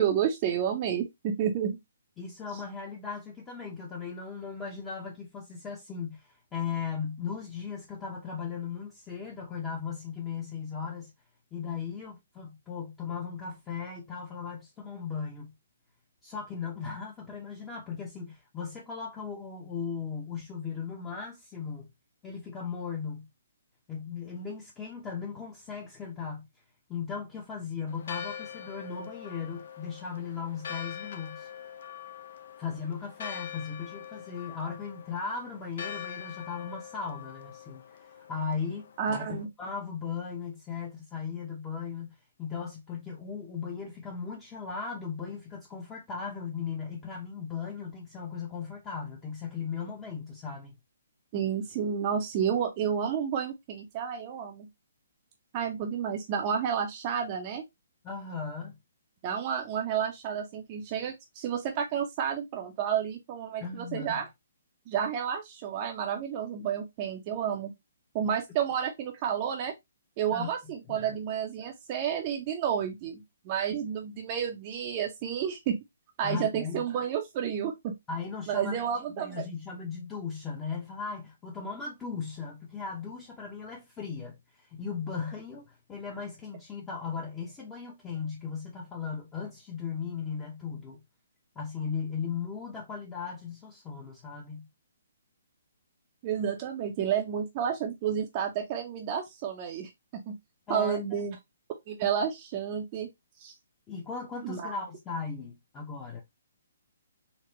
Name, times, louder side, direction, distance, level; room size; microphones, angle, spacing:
voice 1, 0.0-1.8 39.0-39.5 51.3-54.7 55.5-57.6 59.2-64.3 64.9-67.7 68.1-69.7 70.2-75.8 76.2-77.9 78.5-79.5 96.2-100.4 100.7-101.4 101.9-103.1 103.4-103.5 104.4-104.7, right 8 dB, 35° right, 0.6 m, -30 dB
voice 2, 2.2-11.1 11.5-15.5 16.2-21.9 22.2-23.3 23.9-26.5 26.9-31.5 32.6-50.8 58.0-58.8 63.6-64.2 70.3-71.2 76.2-76.9 78.1-78.8 79.2-91.0 91.6-94.7 100.7-101.2 103.9-106.2, left 6 dB, 15° left, 0.7 m, -37 dB
Church bell, 27.9-39.4, left 8 dB, 60° left, 0.5 m, -43 dB
4.0 x 2.1 x 3.1 m
figure-of-eight pair, 135°, 0 cm